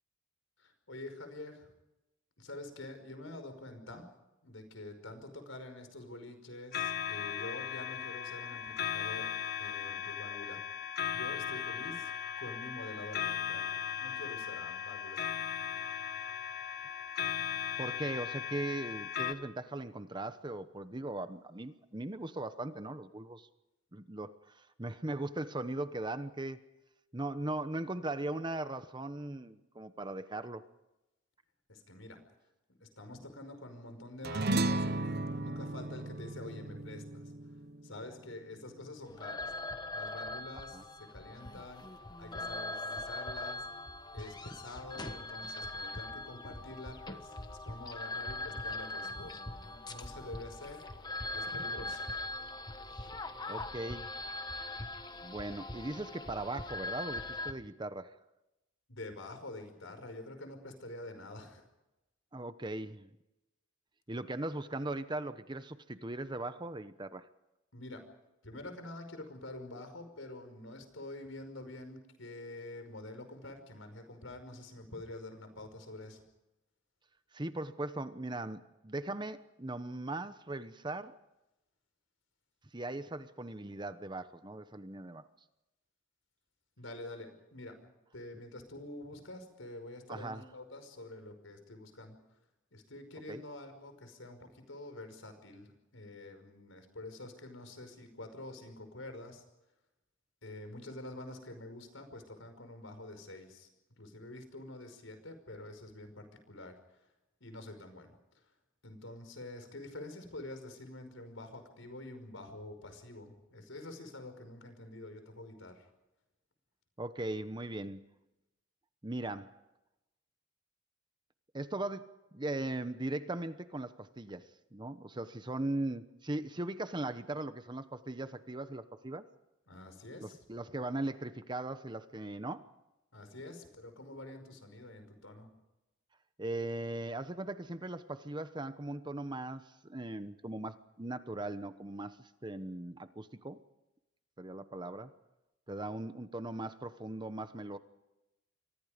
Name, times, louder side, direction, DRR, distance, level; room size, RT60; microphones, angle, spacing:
voice 1, 0.6-1.7 2.4-4.1 4.4-9.3 9.6-13.7 14.0-15.2 31.7-32.2 32.7-37.3 37.8-39.5 39.9-43.7 44.1-49.4 49.9-50.9 51.3-52.1 58.9-61.7 67.7-68.1 68.4-76.2 86.8-92.2 92.7-99.4 100.4-103.7 104.0-106.7 107.4-108.4 108.8-115.9 129.7-130.4 133.1-135.5, left 2 dB, 80° left, 8 dB, 5.4 m, -47 dB
sound 1, 6.7-19.3, left 9 dB, 50° left, 1.4 m, -37 dB
voice 2, 17.8-23.5 23.9-26.7 27.1-30.7 40.7-40.8 53.5-54.1 55.2-58.2 62.3-63.1 64.1-67.3 77.3-81.2 82.7-85.3 90.1-90.4 93.3-93.4 117.0-118.1 119.0-119.6 121.5-129.2 130.2-132.7 136.4-143.6 144.4-145.1 145.7-147.8, right 2 dB, 20° right, 11 dB, 1.0 m, -39 dB
sound 2, 34.2-38.9, right 2 dB, 50° right, 1.0 m, -35 dB
sound 3, 39.1-57.5, left 2 dB, 20° left, 1.4 m, -41 dB
29.0 x 24.0 x 5.2 m, 0.95 s
head